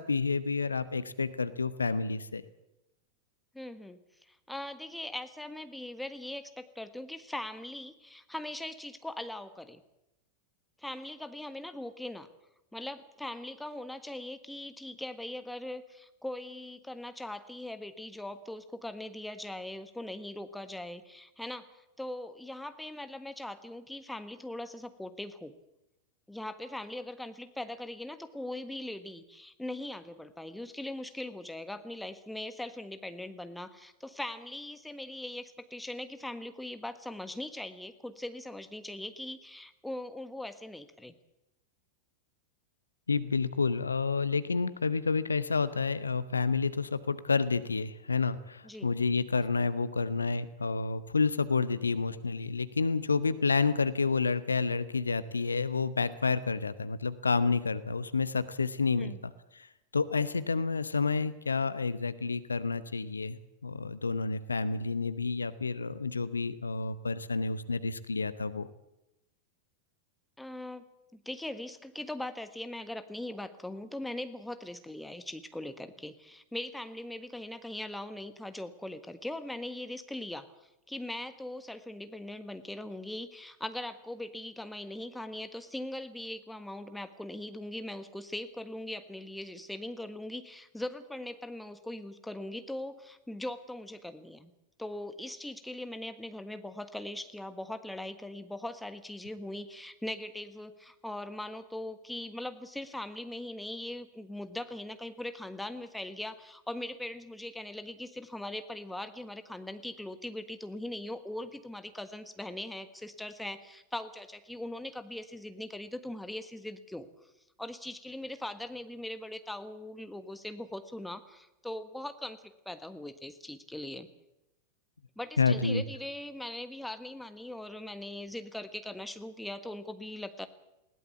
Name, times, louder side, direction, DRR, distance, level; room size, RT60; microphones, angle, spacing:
voice 1, 0.0-2.4 43.1-59.7 59.9-68.7 125.4-125.8, left 4 dB, 75° left, 15 dB, 0.9 m, -29 dB
voice 2, 3.5-9.8 10.8-12.3 12.7-25.5 26.3-41.2 48.6-48.9 59.0-59.2 70.4-70.9 71.1-94.5 94.8-117.1 117.6-124.1 125.2-130.5, left 1 dB, 5° left, 9 dB, 1.5 m, -40 dB
20.0 x 17.0 x 8.3 m, 0.92 s
figure-of-eight pair, 90°, 0 cm